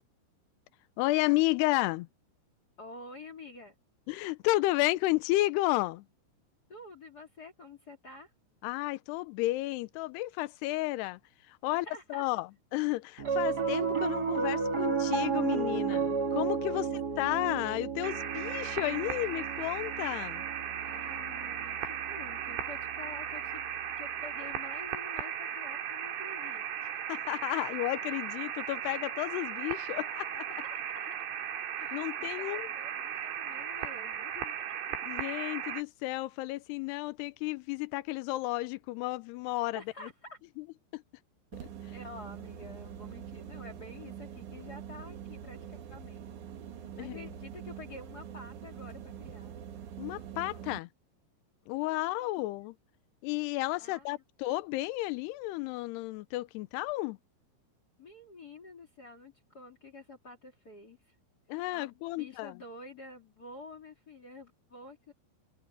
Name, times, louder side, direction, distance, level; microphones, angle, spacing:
voice 1, 1.0-2.1 4.1-6.1 8.6-11.2 11.5-16.9 17.2-20.5 27.1-30.5 31.9-32.7 34.4-34.5 35.0-39.8 40.6-40.7 40.9-41.0 47.0-47.3 50.0-50.9 51.7-52.8 53.2-57.2 61.5-62.6, left 19 dB, 80° left, 2.5 m, -32 dB
voice 2, 2.8-3.8 6.7-8.3 11.7-12.4 16.7-17.5 20.8-23.6 24.0-26.9 30.5-31.3 31.7-34.4 34.9-35.0 39.7-40.4 41.9-46.3 47.0-49.5 51.8-52.4 53.8-54.1 58.0-61.1 61.7-65.1, left 2 dB, 30° left, 1.8 m, -49 dB
Piano, 13.2-23.7, right 5 dB, 40° right, 1.4 m, -33 dB
sound 1, 18.0-35.8, right 9 dB, 75° right, 5.3 m, -37 dB
sound 2, 41.5-50.8, right 9 dB, 60° right, 2.2 m, -44 dB
omnidirectional pair, 5.4 m